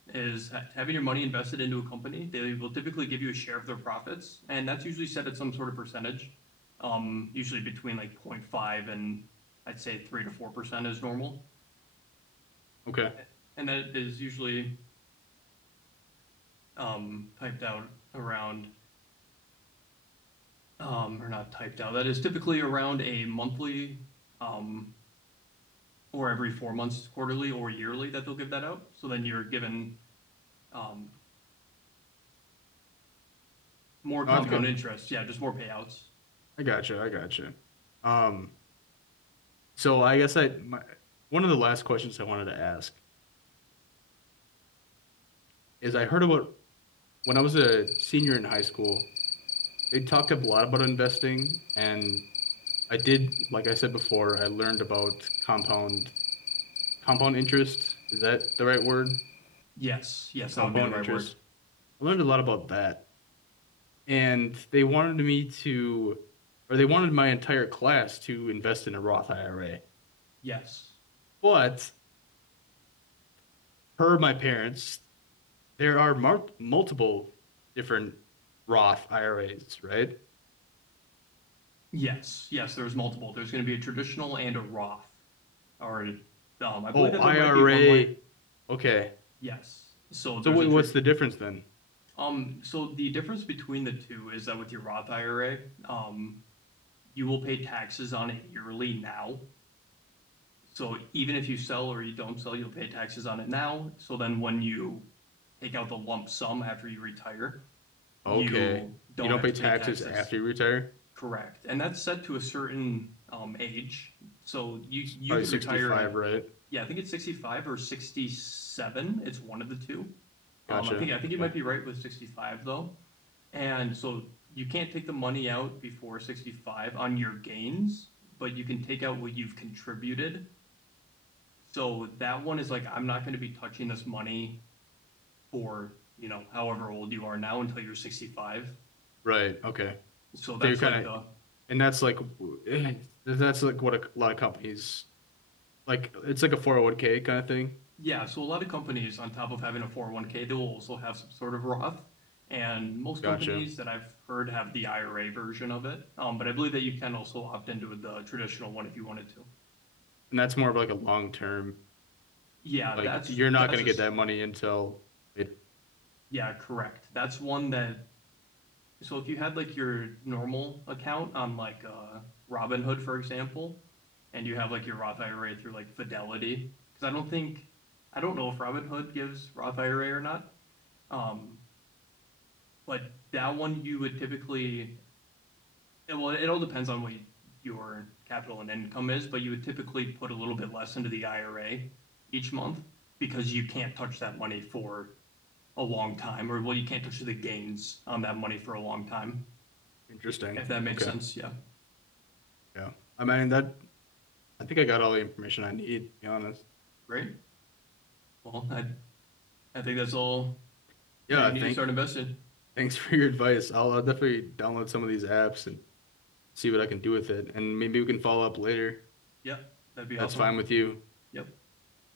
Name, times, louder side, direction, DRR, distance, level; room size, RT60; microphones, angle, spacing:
voice 1, 0.1-6.3 6.8-9.2 9.7-11.3 13.6-14.7 16.8-18.7 20.8-24.0 24.4-24.8 26.1-29.9 30.7-31.1 34.0-36.1 59.8-61.2 70.4-70.9 81.9-85.1 85.8-86.2 86.6-88.0 89.4-90.9 92.2-96.3 97.1-99.4 100.7-105.0 105.6-107.5 108.3-108.9 109.2-110.3 111.2-116.1 116.7-120.1 120.7-122.9 123.5-124.2 124.5-128.1 128.4-130.4 131.7-134.5 135.5-135.9 136.2-138.7 140.3-141.2 148.0-152.0 152.5-159.4 162.6-164.0 166.3-168.0 169.0-173.7 174.3-176.6 177.0-177.6 178.1-180.4 181.1-181.6 182.9-184.9 186.1-187.2 187.6-191.8 192.3-192.8 193.2-195.1 195.8-199.4 200.5-201.5 207.1-207.3 208.4-208.9 209.7-210.5 211.3-212.3 219.4-219.6 219.9-220.5 221.3-221.5, left 1 dB, 15° left, -1 dB, 3.1 m, -34 dB
voice 2, 34.3-34.6 36.6-37.5 38.0-38.5 39.8-40.8 41.3-42.9 45.8-46.5 47.3-49.0 49.9-52.2 52.9-56.1 57.0-59.2 60.6-61.3 62.0-62.9 64.1-66.2 66.7-69.8 71.4-71.9 74.0-75.0 75.8-77.2 77.8-78.1 78.7-80.1 86.9-88.1 88.7-89.1 90.5-91.6 108.2-108.8 109.2-110.9 115.3-116.4 120.7-121.0 121.4-121.5 139.2-139.9 140.6-141.1 141.7-145.0 145.9-147.7 153.2-153.6 160.3-161.8 163.0-164.9 165.4-165.5 200.1-200.6 201.0-201.1 202.7-202.9 203.2-203.7 204.6-206.5 211.3-211.7 212.8-215.8 216.6-219.0 220.2-221.0, left 4 dB, 85° left, 10 dB, 0.8 m, -26 dB
Cricket, 47.2-59.2, left 11 dB, 40° left, 1.2 m, -30 dB
17.5 x 8.1 x 5.9 m, 0.38 s
head